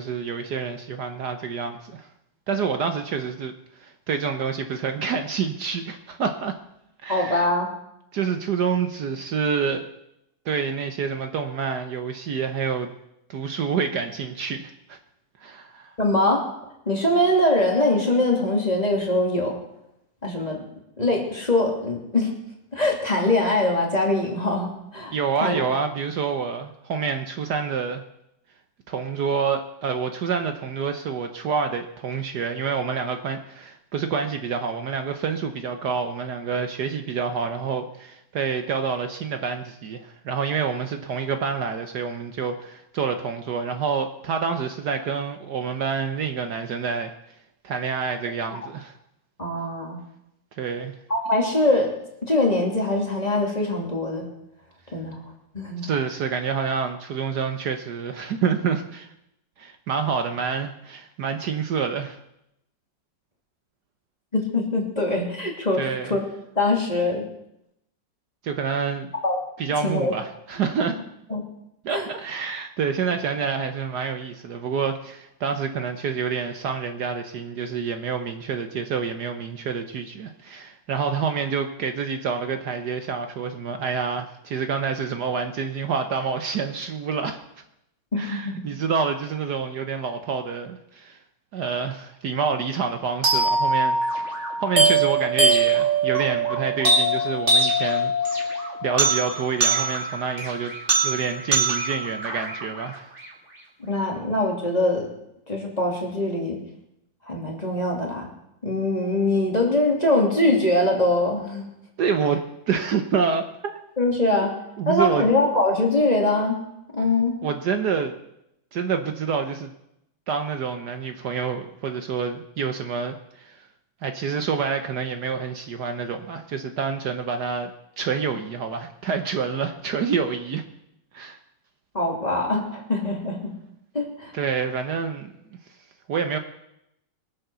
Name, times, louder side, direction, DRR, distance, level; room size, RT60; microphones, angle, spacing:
voice 1, 0.0-2.1 2.5-3.5 3.8-6.5 7.0-7.5 8.1-9.9 10.4-12.9 13.3-15.0 15.4-15.9 25.1-28.0 28.9-47.1 47.6-48.9 50.6-50.9 55.8-59.1 59.6-62.2 65.8-66.2 68.4-69.1 69.6-71.0 71.8-87.4 88.2-91.2 91.5-100.7 101.0-103.1 112.0-113.8 114.8-115.3 117.4-118.2 118.7-119.7 120.3-123.6 124.0-127.7 128.0-130.6 131.1-131.4 134.3-135.3 136.1-136.4, right 6 dB, 65° right, 7 dB, 1.4 m, -27 dB
voice 2, 7.1-7.7 16.0-16.5 16.9-19.5 20.2-20.6 21.0-22.3 22.7-25.1 25.4-25.6 48.5-48.7 49.4-50.0 51.1-51.9 52.2-54.3 54.9-55.2 55.5-55.9 64.3-66.2 66.5-67.2 69.2-69.4 69.8-70.1 71.3-71.4 71.9-72.1 88.1-88.6 103.9-105.1 105.5-106.6 107.3-108.3 108.6-111.7 114.0-114.5 114.9-116.6 116.9-117.4 131.9-133.5 133.9-134.3, left 2 dB, 20° left, 0 dB, 2.7 m, -22 dB
sound 1, 93.2-103.3, right 3 dB, 35° right, 3.1 m, -22 dB
22.0 x 7.7 x 6.9 m, 0.82 s
omnidirectional pair, 2.1 m